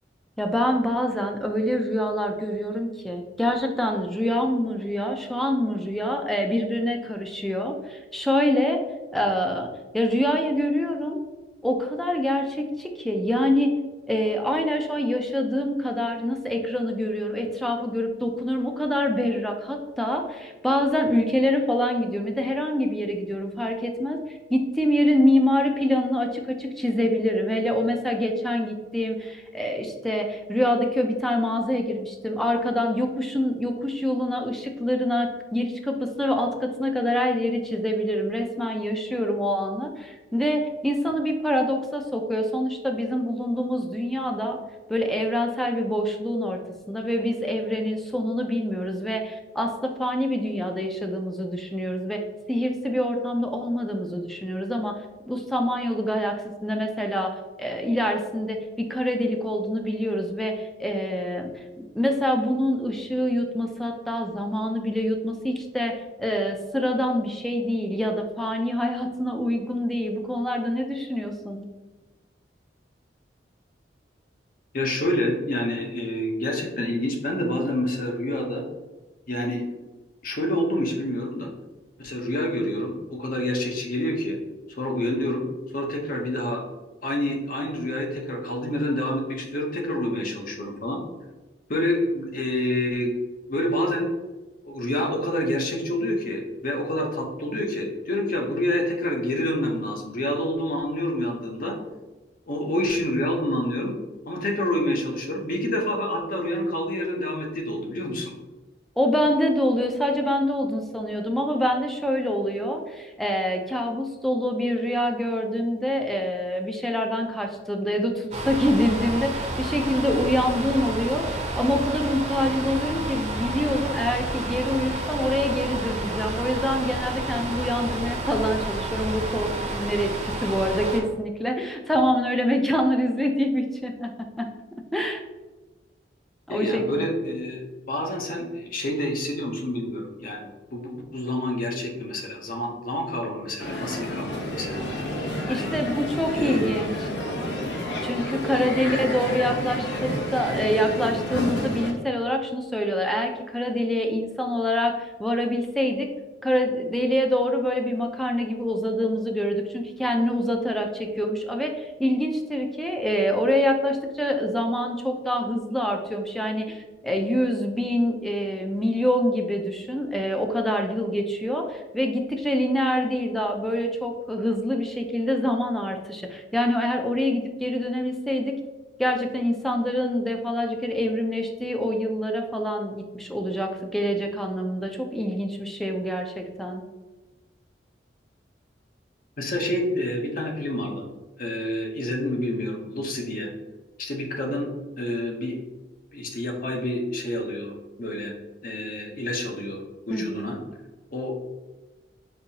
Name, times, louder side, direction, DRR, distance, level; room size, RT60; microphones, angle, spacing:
voice 1, 0.4-8.8 9.1-9.7 9.9-11.2 11.6-13.7 14.1-44.6 44.9-46.6 46.9-52.2 52.5-55.0 55.3-56.3 56.6-57.3 57.6-61.5 61.9-65.9 66.2-71.6 109.0-134.5 134.9-135.2 136.5-137.1 145.5-146.9 148.0-156.1 156.4-178.6 179.0-186.8 200.1-200.5, equal, ahead, 2 dB, 0.4 m, -25 dB
voice 2, 74.7-78.6 79.3-79.6 80.2-81.5 82.0-84.4 84.7-85.4 85.7-86.6 87.0-91.0 91.7-93.1 93.5-94.1 94.6-101.8 102.5-103.9 104.3-108.3 136.5-144.8 145.5-145.7 146.3-146.8 148.8-149.0 189.4-191.0 191.4-193.5 194.0-194.7 195.0-195.6 196.1-198.3 198.6-199.8 200.1-200.6 201.1-201.3, left 1 dB, 50° left, 2 dB, 0.7 m, -28 dB
sound 1, 118.3-131.0, right 2 dB, 40° right, 0.7 m, -30 dB
Crowd, 143.6-151.9, left 1 dB, 85° left, 0.9 m, -30 dB
5.3 x 2.7 x 2.7 m, 1.2 s
head